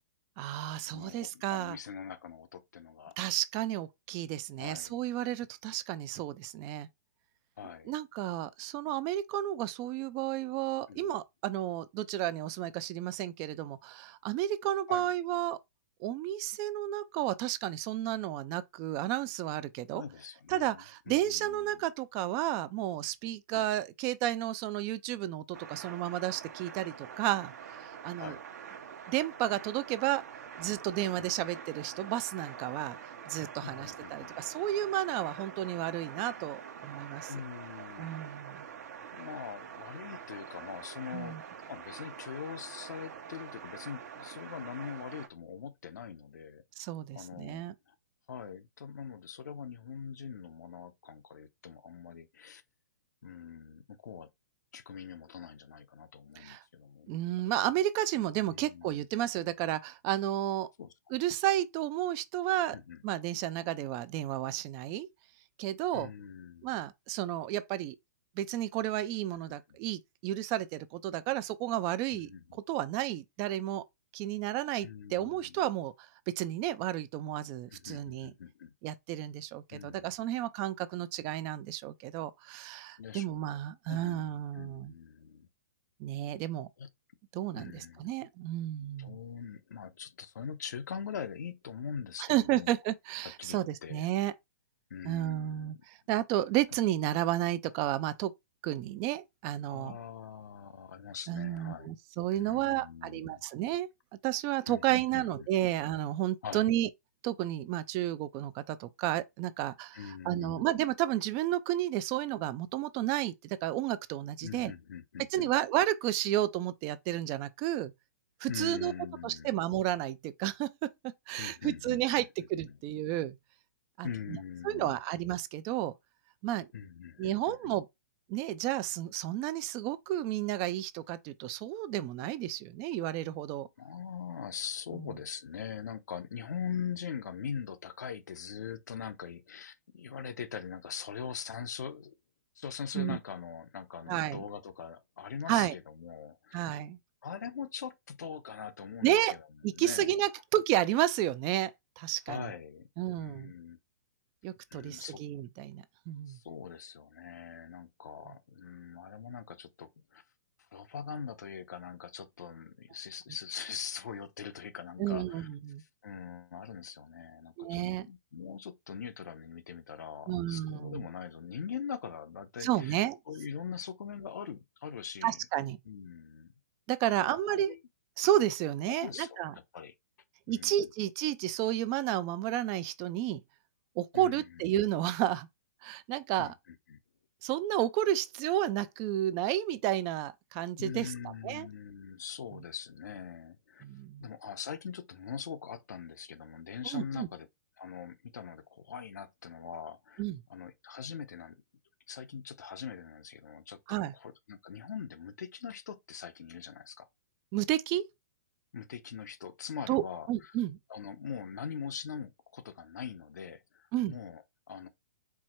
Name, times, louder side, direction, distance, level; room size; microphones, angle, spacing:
voice 1, 0.4-1.8 3.2-6.9 7.9-15.6 16.0-20.0 20.5-27.5 27.8-28.4 29.1-30.2 30.6-33.0 33.3-37.3 38.0-38.6 41.1-41.4 46.8-47.7 56.4-56.6 57.1-60.7 61.1-62.8 63.0-65.1 65.6-66.1 66.6-68.0 68.4-72.3 72.7-73.8 74.1-76.1 76.4-78.3 78.8-84.9 86.0-86.7 87.3-89.2 92.2-94.3 95.0-95.8 96.1-98.3 98.6-99.9 101.3-103.9 104.2-106.9 107.2-114.7 115.3-117.9 118.4-118.9 119.2-120.9 121.3-122.2 122.5-123.4 124.0-124.1 124.6-125.9 126.4-126.7 127.2-127.9 128.3-133.7 142.9-143.2 144.1-144.4 145.5-145.7 146.5-147.0 149.0-149.4 149.6-152.4 153.0-153.5 154.4-156.4 165.0-165.8 167.6-168.1 170.3-171.0 172.6-173.2 175.2-175.8 176.9-177.7 178.2-179.5 180.5-183.4 184.0-185.5 185.8-186.5 187.4-191.1 191.4-191.7 193.8-194.2 196.9-197.3 200.2-200.4 203.9-204.1 207.5-208.0 209.9-210.0 210.3-210.8 213.9-214.2, right 13 dB, 30° right, 0.3 m, -32 dB
voice 2, 0.9-3.2 4.6-5.0 7.6-8.0 10.9-11.2 14.9-15.1 19.9-21.8 23.5-23.7 28.2-28.4 31.2-31.5 33.6-34.4 37.3-38.1 39.1-41.4 41.7-46.6 47.1-47.9 48.3-52.6 53.2-54.3 54.7-57.1 57.6-57.7 58.5-59.0 60.8-60.9 62.7-63.0 65.9-66.8 69.5-69.8 72.1-72.6 74.8-75.7 77.7-78.7 79.7-80.2 83.0-85.5 86.8-86.9 87.6-88.3 89.0-92.8 93.4-94.1 94.9-95.8 99.7-102.0 102.3-103.4 104.7-105.3 105.6-105.7 106.4-106.6 109.9-110.7 114.4-115.5 118.5-119.6 121.4-122.3 122.7-122.8 124.0-125.0 126.7-127.6 133.6-142.1 142.6-146.6 147.2-150.1 152.3-152.9 153.2-153.8 154.7-155.2 156.3-160.2 160.7-165.5 166.0-175.4 175.9-176.5 177.2-177.8 178.9-179.9 180.5-180.8 184.1-184.6 186.4-187.0 190.8-193.8 194.2-197.5 197.8-200.2 200.5-201.6 202.1-203.8 204.1-207.1 208.7-210.5 210.9-214.4 214.7-214.9, left 7 dB, 75° left, 0.7 m, -42 dB
sound 1, 25.5-45.3, right 8 dB, 65° right, 0.9 m, -46 dB
4.5 x 2.1 x 4.3 m
hypercardioid pair, 145°, 9 cm